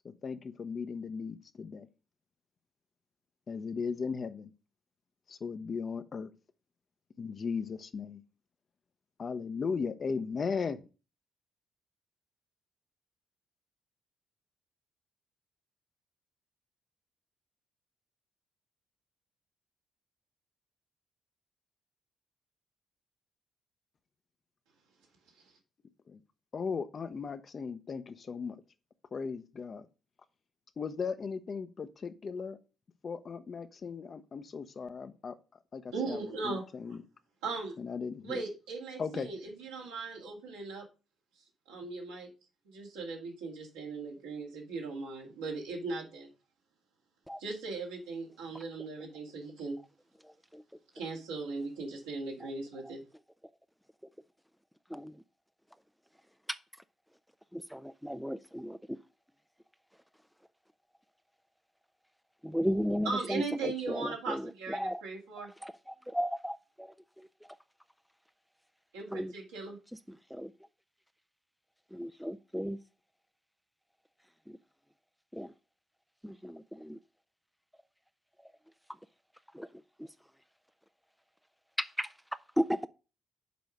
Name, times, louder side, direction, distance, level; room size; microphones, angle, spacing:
voice 1, 0.0-1.9 3.5-4.5 5.3-6.3 7.2-8.2 9.2-10.9 26.1-26.2 26.5-28.6 29.1-29.8 30.8-32.6 33.0-35.4 35.7-37.0 37.8-38.4 39.0-39.3, left 5 dB, 45° left, 0.8 m, -37 dB
voice 2, 35.9-36.6 37.4-37.7 38.2-40.9 41.7-42.3 42.7-46.3 47.4-49.8 50.9-53.0 63.0-65.5 68.9-69.8, right 3 dB, 75° right, 2.5 m, -38 dB
voice 3, 50.2-50.6 52.4-52.5 54.9-55.1 56.5-56.6 57.5-59.0 62.4-65.0 65.6-67.3 69.1-69.3 70.3-70.5 71.9-72.8 74.5-74.6 75.3-75.5 76.2-77.0 79.5-79.7 80.0-80.1 81.8-82.1 82.6-82.9, equal, ahead, 0.5 m, -35 dB
6.9 x 5.1 x 6.4 m
figure-of-eight pair, 40°, 0 cm